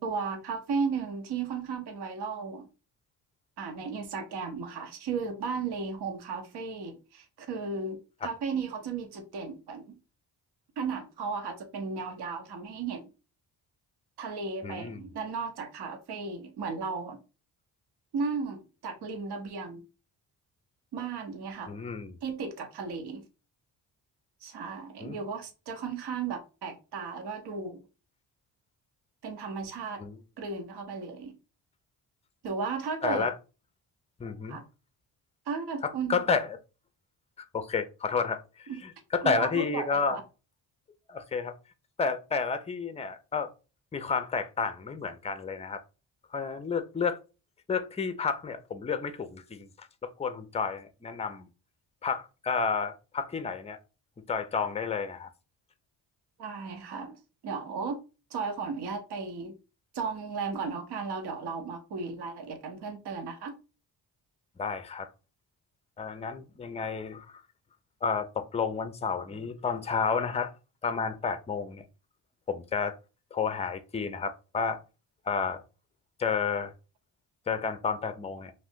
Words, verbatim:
ตัวคาเฟหนึ่งที่ค่อนข้างเป็นไวรัลอ่าใน Instagram อะค่ะ ชื่อบ้านเลโฮมคาเฟคือคารับเฟนี้เขาจะมีจุดเด่นเหมือนผนังเขาอะค่ะ จะเป็นแนวยาวทำให้เห็นทะเลอืไปมด้านนอกจากคาเฟเหมือนเรานั่งจากริมระเบียงบ้านอย่างเงี้ยค่ะ อืมที่ติดกับทะเล ใช่อืมวิวก็จะค่อนข้างแบบแปลกตาแล้วก็ดูเป็นธรรมชาติอืมกลืนเข้าไปเลย หรือว่าถ้าแต่เกิดละอืมฮึค่ะถ้าเกิดครับ คุณก็แต่ โอเค ขอโทษครับ ก็คุณแต่ปละอพูที่ดก่อนเลก็ ยค่ะ โอเคครับ แต่แต่ละที่เนี่ยก็มีความแตกต่างไม่เหมือนกันเลยนะครับ เพราะฉะนั้นเลือกเลือกเลือกที่พักเนี่ย ผมเลือกไม่ถูกจริงๆรบกวนคุณจอยเนี่ยแนะนำพักเอ่อพักที่ไหนเนี่ย คุณจอยจองได้เลยนะครับ ได้ค่ะ เดี๋ยวจอยขออนุญาตไปจองโรงแรมก่อนแล้วกันแล้วเดี๋ยวเรามาคุยรายละเอียดกันเพิ่มเติมนะคะ ได้ครับเอ่องั้นยังไงเอ่อตกลงวันเสาร์นี้ตอนเช้านะครับ ประมาณแปดโมงเนี่ย ผมจะโทรหาอีกทีนะครับ ว่าเอ่อเจอเจอกันตอนแปดโมงเนี่ย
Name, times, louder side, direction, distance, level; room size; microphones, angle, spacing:
voice 1, 0.0-2.7 3.6-10.0 10.8-13.1 14.2-17.2 18.1-19.8 20.9-21.7 22.2-23.2 24.4-27.8 29.2-30.0 30.4-31.3 32.4-33.3 34.5-34.6 35.5-36.2 38.7-38.8 39.2-40.2 56.4-58.0 58.3-59.5 59.9-63.5, right 5 dB, 60° right, 0.8 m, -35 dB
voice 2, 14.6-15.1 21.7-22.2 25.0-25.2 30.0-30.2 33.0-33.3 34.2-34.6 35.8-36.6 37.4-40.2 41.1-41.5 42.0-43.5 43.9-45.8 46.3-47.2 47.7-51.5 52.0-53.8 54.3-55.3 64.6-65.1 66.0-67.4 68.0-70.5 70.8-71.8 72.5-72.9 73.3-74.8 75.3-75.6 76.2-76.7 77.5-78.5, left 5 dB, 15° left, 0.4 m, -31 dB
2.5 x 2.5 x 3.5 m
cardioid pair, 70°, 45 cm